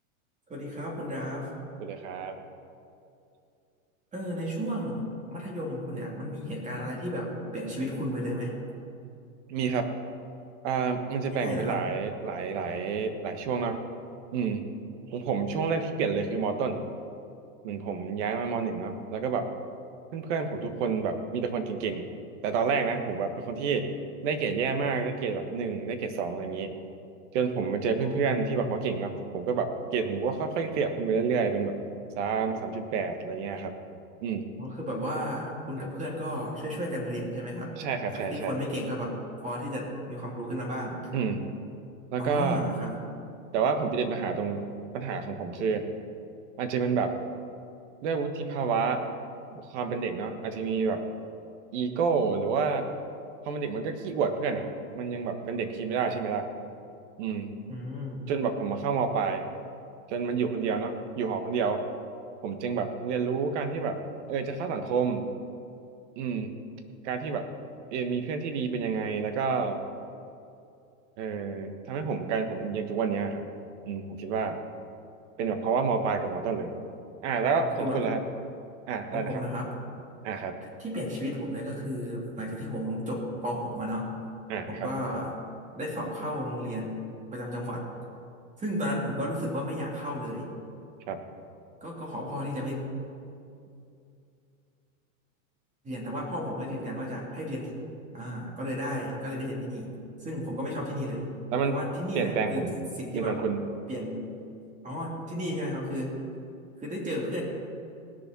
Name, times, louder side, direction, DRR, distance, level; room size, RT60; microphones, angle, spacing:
voice 1, 0.5-1.5 4.1-8.6 11.3-11.8 28.0-28.7 34.6-37.7 38.1-41.1 42.2-43.0 57.7-58.3 77.6-78.0 79.1-79.7 80.8-84.1 84.7-85.4 85.7-87.0 87.3-87.9 88.6-90.5 91.8-92.8 95.8-97.7 98.1-99.9 100.2-101.3 101.6-102.6 102.9-103.4 103.9-104.3 104.8-106.2 106.8-107.4, equal, 15° right, -2 dB, 3.1 m, -33 dB
voice 2, 1.8-2.4 9.5-9.9 10.6-13.8 14.3-14.6 15.1-16.8 17.6-19.5 20.1-22.0 22.4-23.9 24.2-26.7 27.3-31.7 32.2-33.8 34.2-34.5 37.8-38.5 41.1-41.5 42.1-42.6 43.5-44.7 44.9-45.9 46.6-47.1 48.0-49.0 49.5-51.0 51.7-52.9 53.4-54.7 54.9-56.5 57.2-57.5 58.3-59.5 60.1-61.8 62.4-64.0 64.3-65.2 66.2-66.6 67.0-67.5 67.9-69.8 71.2-73.5 73.9-74.6 75.4-76.7 77.2-78.2 78.9-79.4 80.2-80.6 84.5-84.9 91.1-91.2 101.5-101.8 102.1-102.7 103.1-103.6, right 5 dB, 55° right, 7 dB, 1.6 m, -29 dB
18.5 x 7.0 x 6.1 m, 2.6 s
supercardioid pair, 145°, 42 cm